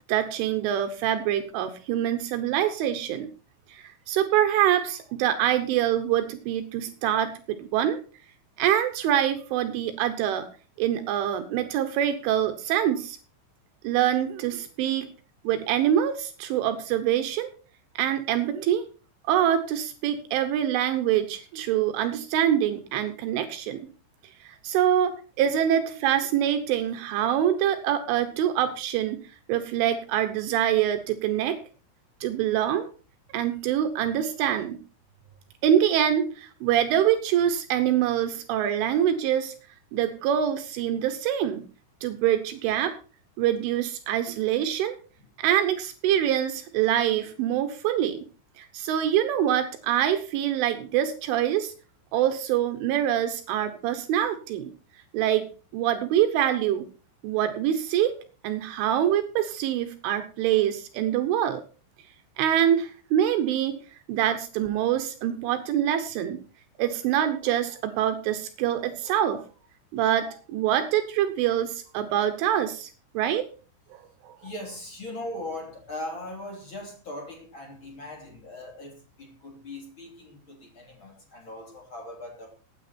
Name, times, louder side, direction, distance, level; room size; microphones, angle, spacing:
voice 1, 0.1-3.3 3.7-8.0 8.6-10.5 10.8-13.2 13.8-15.1 15.5-17.5 18.0-18.8 19.3-23.8 24.4-29.2 29.5-31.6 32.2-32.9 33.3-34.8 35.6-39.5 39.9-41.6 42.0-43.0 43.4-45.0 45.4-48.3 48.6-51.7 52.1-54.7 55.1-55.5 55.7-56.9 57.2-58.1 58.4-61.6 62.4-63.8 64.1-66.4 66.8-69.4 69.9-72.9 73.2-73.5 73.9-74.4, right 10 dB, 80° right, 3.5 m, -25 dB
voice 2, 74.4-82.5, left 1 dB, 30° left, 3.0 m, -39 dB
16.5 x 9.4 x 4.3 m
omnidirectional pair, 5.7 m